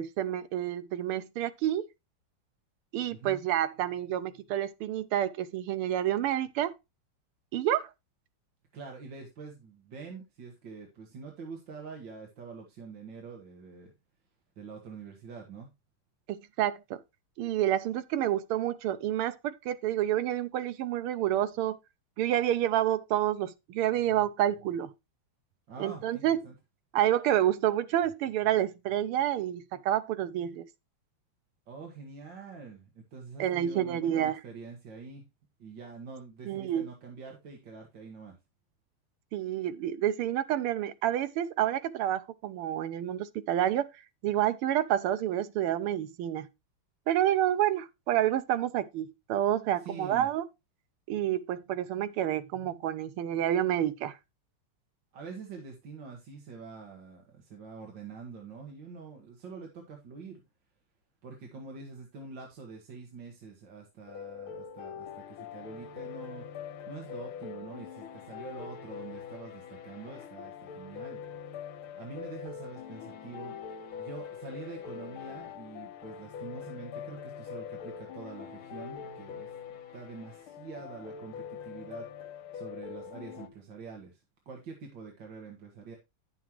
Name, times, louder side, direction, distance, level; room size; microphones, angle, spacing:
voice 1, 0.0-1.9 2.9-6.7 7.5-7.9 16.3-17.0 17.4-21.8 22.2-24.9 25.8-26.4 26.9-30.6 33.4-34.3 36.5-36.8 39.3-43.9 44.2-46.5 47.1-50.5 51.1-54.2, right 12 dB, 85° right, 1.6 m, -29 dB
voice 2, 8.7-13.9 14.6-15.7 25.7-26.5 31.7-35.2 35.6-38.4 49.8-50.3 55.1-60.4 61.2-66.5 66.9-71.2 71.9-73.5 74.0-79.5 79.9-86.0, right 4 dB, 60° right, 2.1 m, -45 dB
sound 1, 64.1-83.5, left 7 dB, 75° left, 1.8 m, -43 dB
10.0 x 7.4 x 3.0 m
omnidirectional pair, 2.4 m